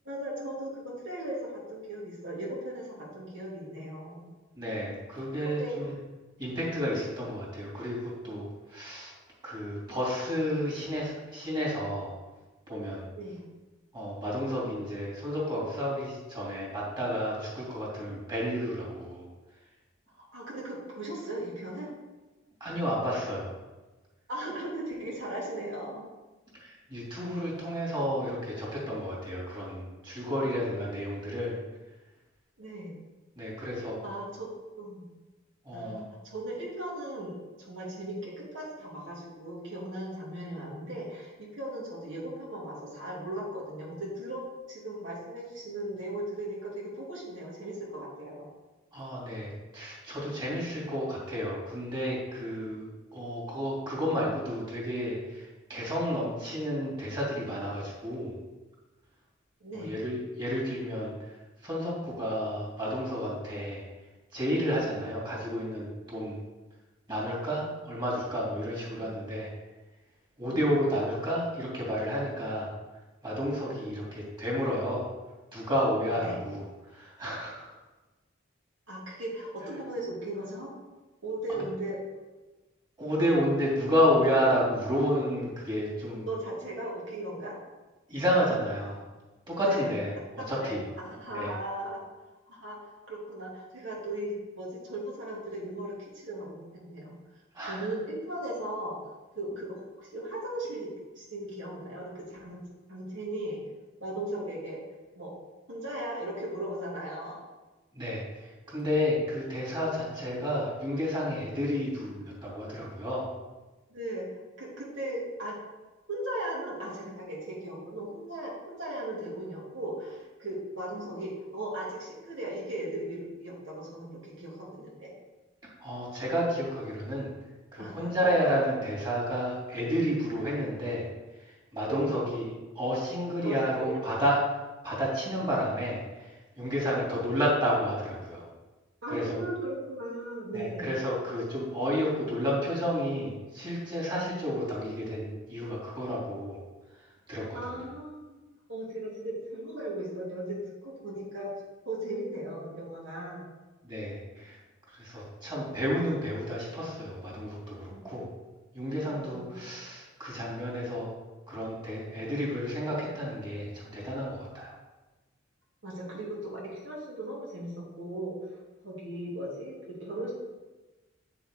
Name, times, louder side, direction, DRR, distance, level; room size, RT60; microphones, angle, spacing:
voice 1, 0.0-4.3 5.4-5.7 13.2-13.4 20.2-21.9 24.3-26.0 30.4-30.6 32.6-32.9 34.0-34.5 34.8-35.1 35.7-48.3 59.6-59.9 69.0-69.1 70.5-70.6 76.1-76.4 78.9-80.7 81.2-82.0 86.3-87.5 89.6-89.9 90.5-92.0 92.5-97.2 97.7-99.0 99.3-100.9 101.1-102.6 102.9-103.6 104.0-104.8 105.1-105.3 105.7-107.4 110.1-110.2 111.7-111.8 113.9-114.2 114.6-115.5 116.1-125.1 127.7-128.1 131.8-132.1 133.4-133.5 133.9-134.0 136.8-137.2 139.0-140.9 147.5-148.4 148.7-150.6 150.8-151.5 151.8-153.4 157.9-158.1 159.0-159.5 165.8-168.6 168.8-170.3, right 1 dB, 70° right, -5 dB, 3.0 m, -37 dB
voice 2, 4.6-5.9 6.4-9.1 9.4-12.1 12.7-13.0 13.9-19.2 22.6-23.5 26.5-31.6 33.3-34.0 35.6-36.0 48.9-58.4 59.7-61.3 61.6-63.8 64.3-66.4 67.1-69.5 70.4-72.7 73.2-75.1 75.5-77.7 81.5-81.6 83.0-86.3 88.1-89.0 89.5-90.1 90.5-90.8 91.3-91.5 97.5-97.8 107.9-113.3 125.8-127.3 127.7-131.1 131.4-132.5 132.7-134.4 134.8-138.5 139.1-139.4 140.5-146.6 147.3-147.6 153.8-154.6 154.9-158.3 158.7-161.1 161.5-164.7, equal, 25° right, -5 dB, 3.1 m, -31 dB
8.9 x 6.9 x 3.8 m, 1.1 s
head